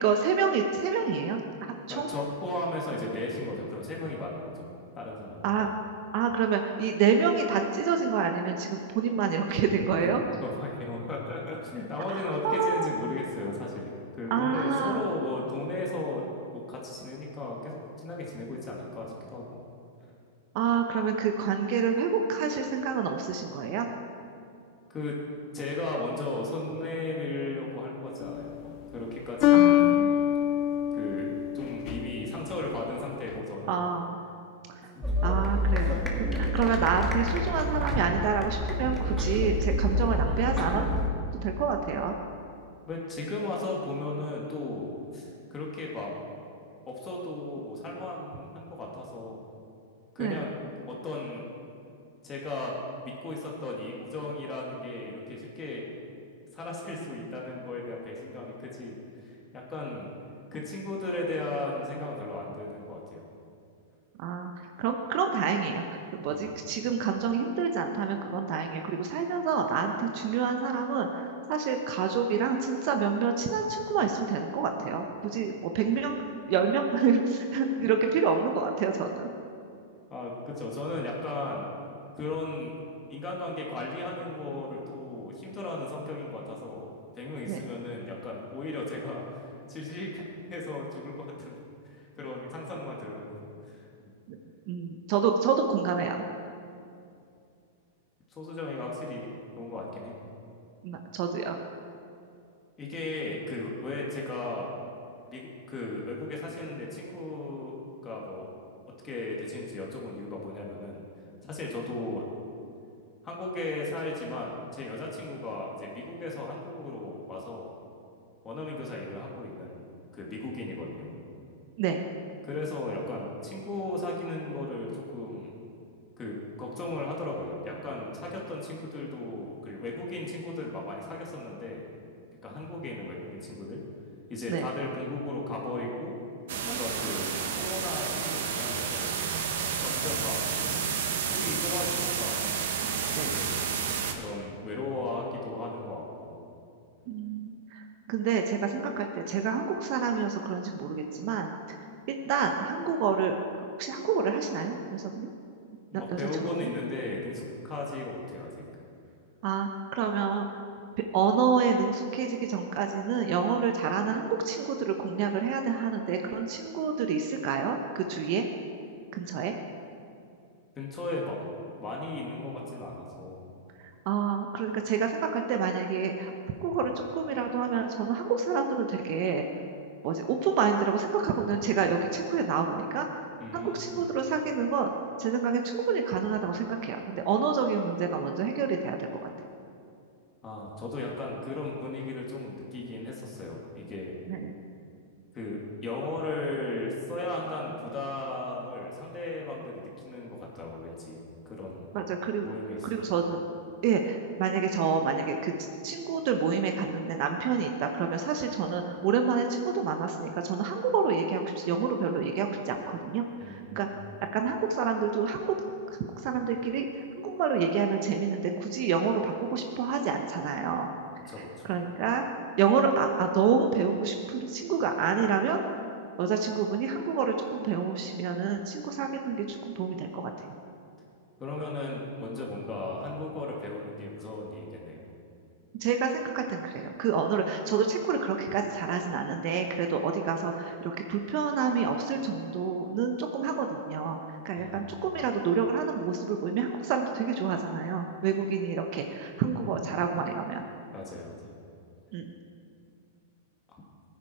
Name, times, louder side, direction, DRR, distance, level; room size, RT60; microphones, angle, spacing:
voice 1, 0.0-1.4 1.9-2.1 5.4-5.7 6.1-10.2 12.1-12.9 14.3-15.1 20.5-23.9 29.5-30.1 33.7-34.2 35.2-40.8 41.4-42.1 50.2-50.4 64.2-64.5 64.8-79.3 87.5-87.6 94.3-94.4 94.7-96.2 100.8-101.6 121.8-122.0 134.5-134.7 143.1-143.3 147.1-147.8 148.1-151.5 152.3-153.3 153.8-155.3 155.9-156.0 156.6-156.7 159.4-160.5 161.1-168.4 169.1-169.6 174.1-176.3 176.6-179.4 180.0-183.1 183.5-184.9 185.2-189.0 194.3-194.5 201.9-202.5 202.8-203.4 203.8-205.5 205.8-213.9 214.3-215.5 215.9-216.9 217.2-220.9 221.2-221.3 221.6-222.2 222.6-225.6 226.2-230.6 235.8-244.2 244.4-250.6 252.1-252.3, right 6 dB, 50° right, 5 dB, 0.9 m, -28 dB
voice 2, 1.9-4.5 5.0-5.4 10.0-10.1 10.4-16.2 16.5-19.6 24.9-25.2 25.5-29.8 30.9-31.3 31.5-33.8 34.8-35.1 35.8-36.0 36.3-36.9 42.9-44.9 45.1-46.1 46.9-49.4 50.1-50.5 50.9-51.4 52.2-52.8 53.2-55.8 56.5-58.9 59.2-60.1 60.5-63.2 66.3-66.7 77.8-77.9 80.1-81.7 82.2-82.7 83.1-86.9 87.1-89.4 89.7-91.6 91.9-93.4 93.7-93.9 98.4-99.3 99.6-100.2 102.8-104.7 105.3-107.8 108.0-108.5 109.0-111.0 111.4-112.2 113.2-117.7 118.4-119.8 120.1-121.1 122.4-125.6 126.2-131.8 132.4-133.8 134.3-136.2 136.6-137.3 137.6-139.2 139.8-140.8 141.3-142.4 143.1-143.8 144.1-146.4 155.9-158.5 170.8-171.4 171.8-173.4 183.4-184.0 190.4-194.1 195.3-201.2 201.5-201.9 202.4-203.2 213.4-214.0 221.3-221.7 231.4-235.0 244.6-245.1 250.9-251.5, left 2 dB, 20° left, -3 dB, 2.3 m, -36 dB
sound 1, 28.2-28.7 29.4-32.3, left 13 dB, 40° left, 0.3 m, -24 dB
viking musicians, 35.0-41.1, left 1 dB, ahead, 1.7 m, -28 dB
sound 2, 136.5-144.1, right 7 dB, 70° right, 1.3 m, -30 dB
15.0 x 9.7 x 4.5 m, 2.5 s
hypercardioid pair, 135°, 0 cm